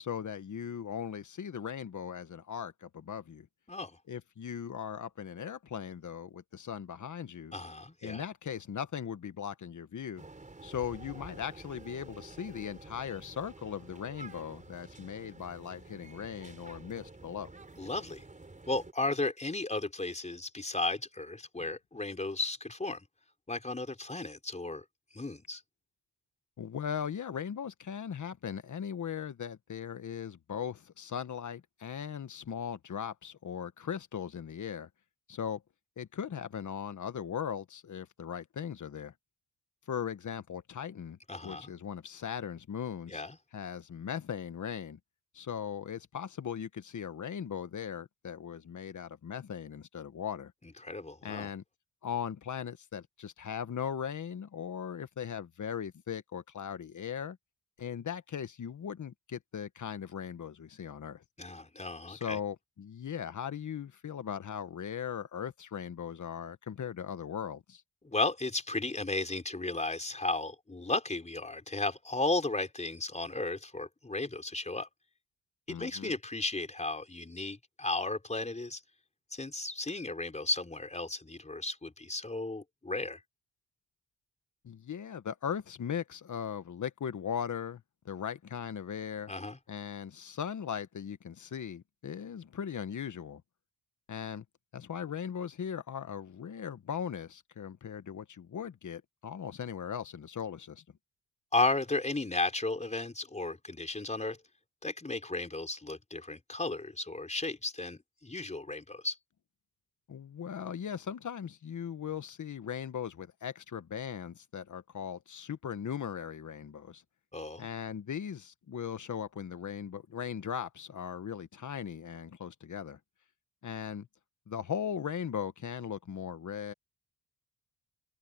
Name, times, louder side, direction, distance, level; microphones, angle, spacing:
voice 1, 0.0-3.5 4.1-7.5 8.0-10.2 10.6-17.5 26.6-34.9 35.3-35.6 36.0-39.1 39.9-43.2 43.5-45.0 45.3-50.5 51.2-51.6 52.0-57.4 57.8-61.2 62.1-67.8 75.7-76.1 84.6-89.3 89.7-93.4 94.1-94.4 94.7-100.8 110.1-117.0 117.6-123.0 123.6-124.1 124.5-126.7, left 8 dB, 45° left, 1.4 m, -38 dB
voice 2, 7.5-8.3 17.8-18.2 18.7-23.0 23.5-24.8 25.1-25.6 41.3-41.7 43.1-43.4 50.8-51.5 61.4-62.4 68.0-74.9 75.7-78.8 79.3-83.2 89.3-89.6 101.5-104.4 104.8-109.2 117.3-117.7, left 2 dB, 15° left, 4.6 m, -34 dB
sound 1, 10.2-18.9, right 3 dB, 20° right, 4.6 m, -50 dB
cardioid pair, 105°, 40 cm